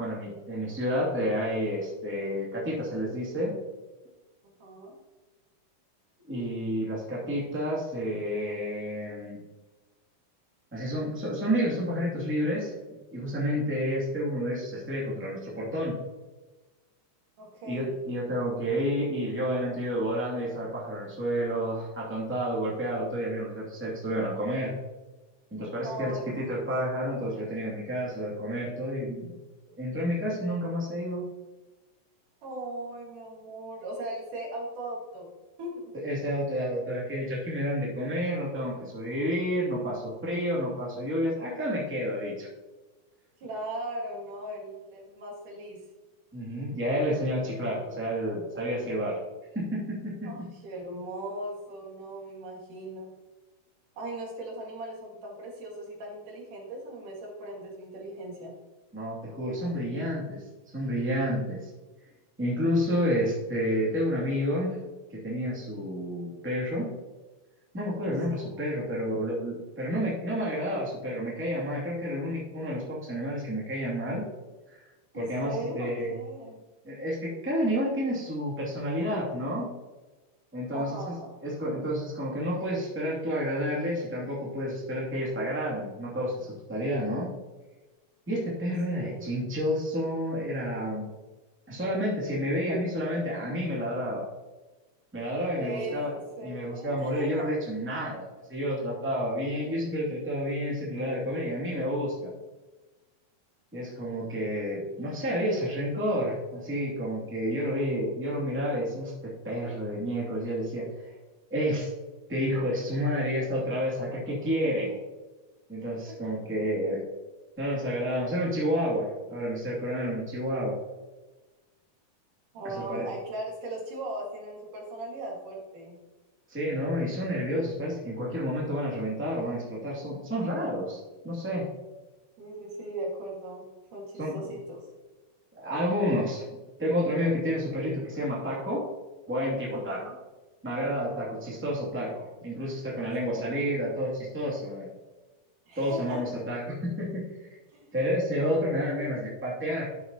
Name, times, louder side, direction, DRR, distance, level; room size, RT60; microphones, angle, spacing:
voice 1, 0.0-3.5 6.3-9.4 10.7-12.8 13.1-16.0 17.7-24.7 25.5-29.3 29.8-31.2 36.0-42.5 46.3-49.2 49.5-50.3 58.9-60.4 60.7-61.7 62.4-64.8 65.1-66.9 67.7-74.2 74.7-74.8 75.1-76.1 76.8-79.7 80.5-81.0 81.4-87.3 88.3-91.1 91.7-94.3 95.1-96.1 96.4-98.2 98.5-102.3 103.7-111.1 111.5-111.9 112.3-115.0 115.7-117.0 117.6-120.8 122.6-123.1 126.5-131.7 134.2-134.4 135.5-136.5 136.8-138.9 139.3-140.0 140.6-144.9 145.8-147.6 147.9-149.9, equal, 5° right, -5 dB, 2.0 m, -30 dB
voice 2, 4.6-4.9 17.4-17.9 25.8-26.6 32.4-35.3 35.6-35.9 43.4-45.8 50.2-53.1 54.0-58.5 59.6-59.7 68.3-68.6 75.1-76.6 80.7-81.4 88.9-89.3 95.6-97.5 116.1-116.5 122.5-126.0 132.4-133.6 133.9-134.9 139.8-140.1 143.3-143.7 145.7-146.2 147.7-147.9 148.4-149.1, right 1 dB, 75° right, -2 dB, 3.5 m, -38 dB
11.0 x 6.8 x 2.9 m, 1.2 s
omnidirectional pair, 3.7 m